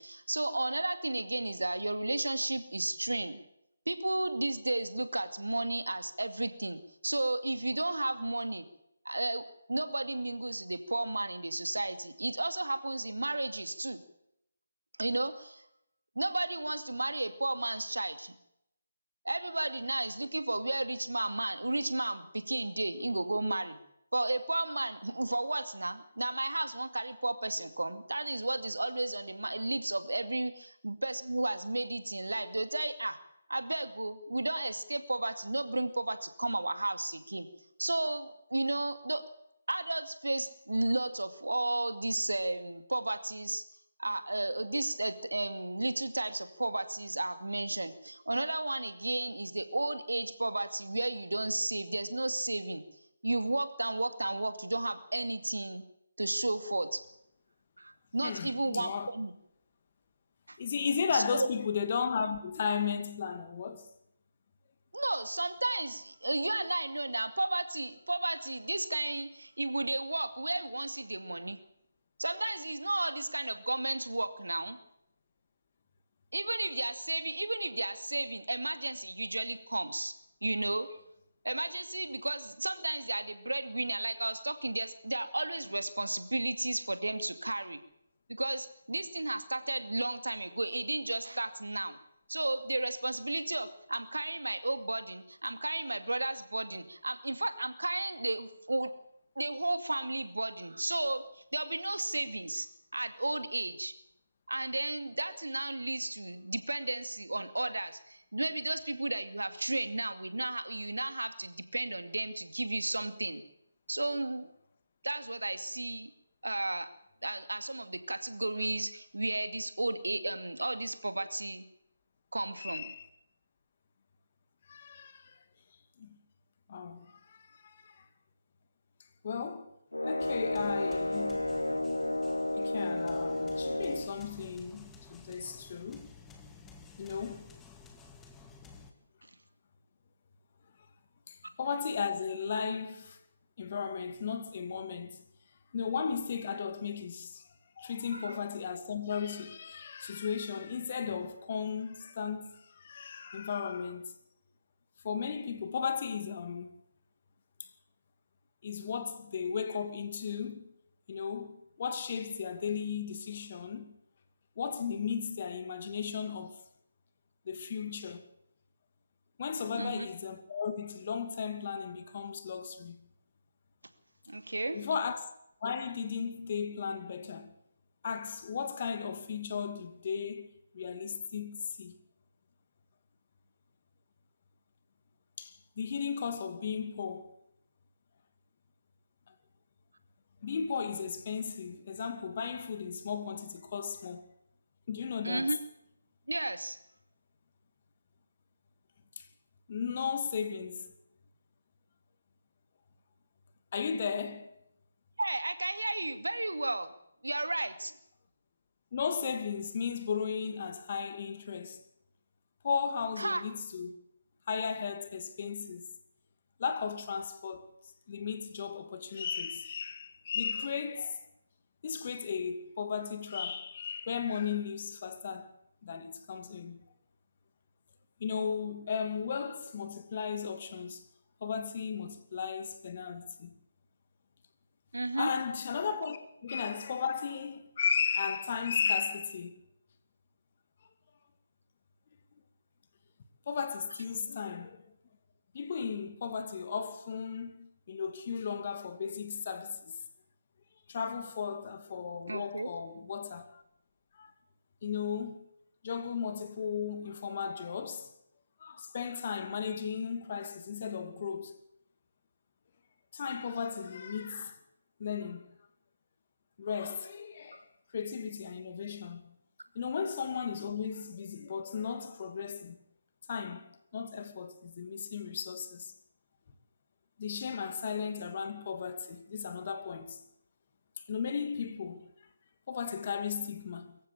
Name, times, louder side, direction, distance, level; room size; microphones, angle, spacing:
voice 1, 0.0-3.4 3.9-8.7 9.0-14.0 15.0-15.6 16.2-18.3 19.2-23.8 24.1-33.2 33.5-37.5 37.8-39.2 39.7-43.6 44.0-52.8 53.2-55.8 56.2-57.0 57.8-59.3 60.5-60.6 61.1-61.5 64.9-71.6 72.2-74.8 76.3-80.1 80.4-81.0 81.4-87.8 88.3-92.0 92.3-98.9 99.4-102.7 102.9-103.9 104.5-113.4 113.9-114.5 115.0-116.1 116.4-116.9 117.2-121.6 122.3-122.8 148.1-148.3 169.7-170.1 174.3-174.8 195.2-195.6 196.3-196.8 205.2-206.9 207.2-207.9 213.2-213.4 234.9-235.3 252.3-252.7 267.5-267.6, right 2 dB, 75° right, 2.3 m, -33 dB
voice 2, 58.2-59.1 60.6-63.8 122.6-123.1 124.7-125.4 126.0-126.2 126.7-128.1 129.2-129.7 130.0-131.4 132.5-136.1 137.0-137.4 141.3-143.2 143.6-145.2 145.7-147.4 147.8-154.1 155.0-156.7 157.6-157.7 158.6-160.7 161.1-163.9 164.6-166.6 167.5-168.2 169.4-173.1 174.7-175.3 175.6-177.5 178.0-180.5 180.7-181.9 185.4-187.3 190.4-194.3 194.9-195.5 199.2-199.3 199.7-200.9 203.7-204.5 208.9-211.8 212.6-213.9 214.5-215.9 216.6-217.7 218.1-221.2 221.8-225.5 225.8-226.9 228.2-231.1 231.4-233.6 235.2-239.6 243.5-244.9 245.5-249.9 250.9-253.6 254.1-254.3 254.8-255.4 255.8-258.1 258.6-261.5 263.1-264.6 265.0-265.4 266.6-267.6 267.9-269.3 269.7-272.8 273.3-275.9 277.2-280.2 281.0-282.1 282.7-284.0, left 6 dB, 40° left, 2.4 m, -35 dB
sound 1, 129.9-134.2, left 1 dB, 80° left, 1.0 m, -32 dB
sound 2, 130.2-138.9, left 4 dB, 10° left, 2.0 m, -53 dB
24.0 x 15.0 x 8.8 m
figure-of-eight pair, 150°, 0 cm